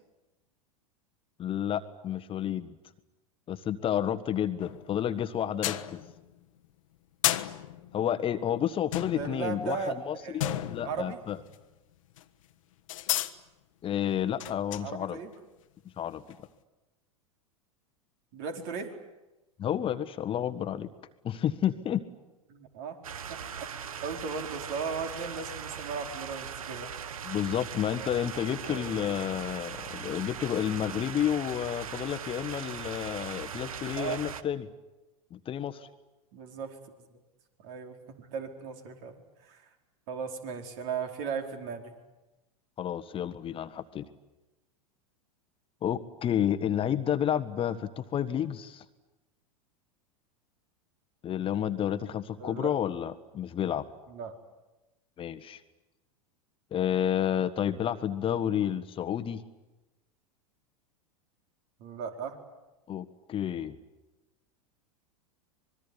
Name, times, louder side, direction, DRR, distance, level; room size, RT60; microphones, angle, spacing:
voice 1, 1.4-2.8 3.5-6.0 7.9-11.4 13.8-15.2 16.0-16.2 19.6-20.9 21.2-22.0 27.2-34.7 35.3-35.9 42.8-44.1 45.8-48.8 51.2-53.8 55.2-55.6 56.7-59.4 62.9-63.8, left 10 dB, 30° left, 11 dB, 1.4 m, -30 dB
sound 1, 4.6-5.2 5.6-6.4 7.2-8.2 8.9-11.8 12.2-12.3 12.9-13.3 14.2-14.9 16.3-16.4, left 15 dB, 65° left, 1.3 m, -33 dB
voice 2, 9.1-9.9 10.2-11.2 14.8-15.3 18.3-18.9 22.5-23.0 23.3-23.7 24.0-26.9 28.7-29.2 34.0-34.2 36.3-36.8 37.6-39.1 39.4-39.6 40.1-41.9 52.4-52.7 54.1-54.3 61.8-62.4, right 6 dB, 55° right, 5 dB, 4.6 m, -36 dB
sound 2, 23.0-34.4, right 7 dB, 80° right, 1.4 m, -40 dB
26.0 x 21.5 x 9.9 m, 1.0 s
hypercardioid pair, 95°, 18 cm